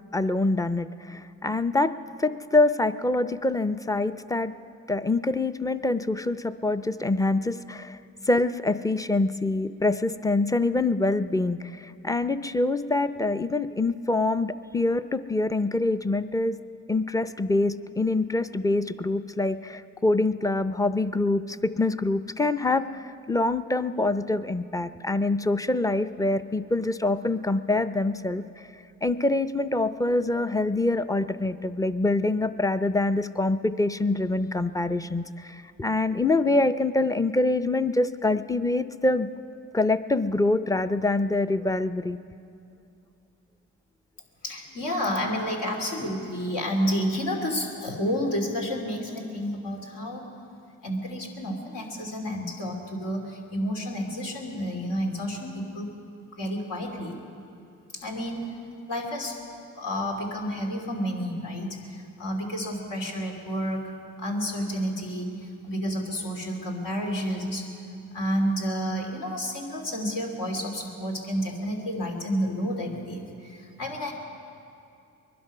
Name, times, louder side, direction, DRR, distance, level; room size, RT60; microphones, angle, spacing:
voice 1, 0.1-1.9 2.2-4.5 4.9-8.0 8.3-16.6 16.9-28.7 29.0-39.3 39.7-42.2, left 2 dB, 10° left, 12 dB, 0.5 m, -25 dB
voice 2, 44.4-50.2 50.8-55.9 56.4-57.2 57.9-58.6 58.9-59.4 59.7-63.9 64.2-67.7 68.1-74.1, equal, 75° left, 0 dB, 2.8 m, -30 dB
21.5 x 12.0 x 5.5 m, 2.6 s
cardioid pair, 75°, 33 cm